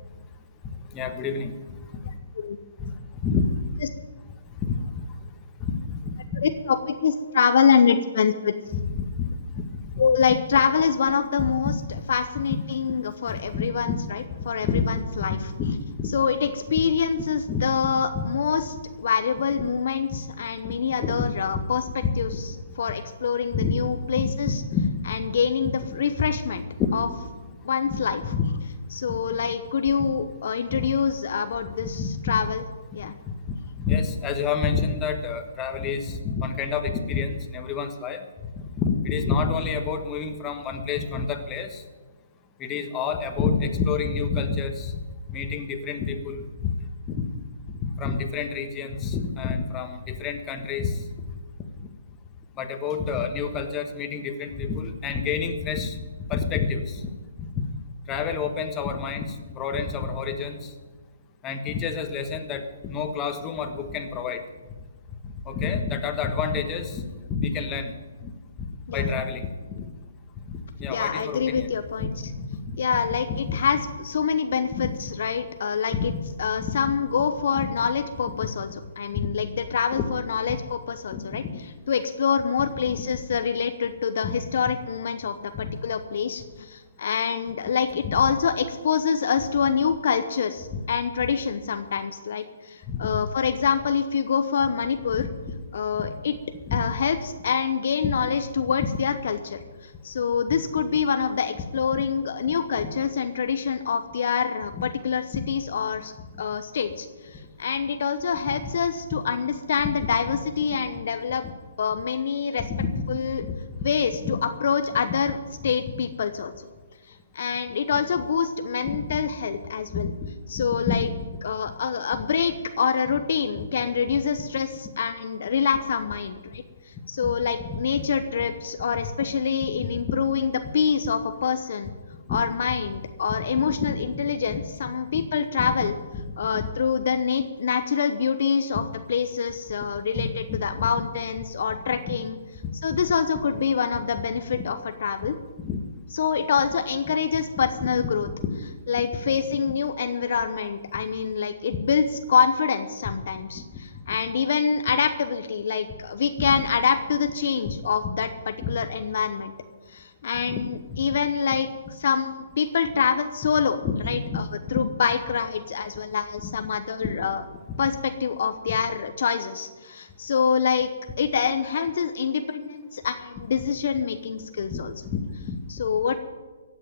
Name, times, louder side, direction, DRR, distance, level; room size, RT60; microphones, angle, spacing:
voice 1, 0.9-2.1 2.8-2.9 3.2-3.5 4.6-5.1 5.6-6.1 8.7-9.3 9.5-10.0 10.5-10.6 11.4-11.5 13.3-14.0 14.6-14.8 15.1-16.1 16.8-16.9 17.5-17.6 18.1-18.3 20.1-20.2 20.6-21.3 21.5-21.6 23.5-23.8 24.2-24.9 26.8-26.9 28.3-28.5 29.1-29.2 29.4-29.5 30.0-30.1 30.7-30.9 31.8-32.1 33.3-38.2 38.8-41.8 42.6-45.0 45.3-46.7 47.1-47.3 47.7-51.0 51.8-51.9 52.6-56.0 56.3-57.1 57.4-57.6 58.1-60.7 61.4-64.4 65.2-67.0 67.3-67.9 68.2-68.3 68.9-69.9 70.5-71.7 72.0-72.8 73.1-73.6 74.7-74.9 75.9-76.2 76.6-76.9 77.6-77.7 79.1-79.3 79.9-80.0 80.5-80.6 81.1-81.5 82.9-83.0 84.2-84.3 85.5-85.8 88.0-88.1 90.7-90.8 92.9-93.0 95.2-95.3 96.0-96.1 96.7-96.8 98.0-98.1 101.9-102.0 102.5-102.9 104.7-104.8 105.3-105.4 108.6-108.7 111.4-111.5 112.7-113.0 113.5-113.9 114.2-114.4 118.8-119.2 119.9-120.3 120.5-121.1 122.1-122.2 123.6-123.7 124.1-124.2 127.2-127.3 127.6-128.0 129.7-130.0 132.3-132.4 133.5-134.0 134.5-134.6 135.1-135.2 135.6-135.7 136.5-136.7 140.1-140.9 142.1-142.2 142.9-143.0 145.6-145.8 147.1-147.4 148.2-148.3 149.3-149.4 153.5-153.6 154.1-154.2 156.4-156.6 158.6-158.7 160.5-161.0 163.8-164.2 167.0-167.1 168.7-168.8 174.7-175.6, left 5 dB, 20° left, 6 dB, 1.4 m, -29 dB
voice 2, 6.4-8.5 10.0-11.7 12.1-15.4 16.1-21.8 22.2-22.3 22.8-24.6 25.1-26.6 26.9-27.1 27.6-28.2 28.9-32.6 32.9-33.1 68.9-69.0 70.9-72.1 72.8-76.1 76.4-81.4 81.9-95.3 95.7-96.3 96.7-106.1 106.4-111.4 111.8-112.7 113.1-113.4 113.8-115.4 115.6-116.7 117.1-120.1 120.5-121.1 121.4-126.6 127.1-131.9 132.3-135.9 136.4-142.4 142.8-145.4 146.1-148.3 148.9-159.5 159.9-163.8 164.1-164.4 164.7-167.4 167.8-170.9 171.2-174.9 175.7-176.2, left 7 dB, 60° left, 9 dB, 0.8 m, -25 dB
16.0 x 6.7 x 9.2 m, 1.3 s
figure-of-eight pair, 135°, 0 cm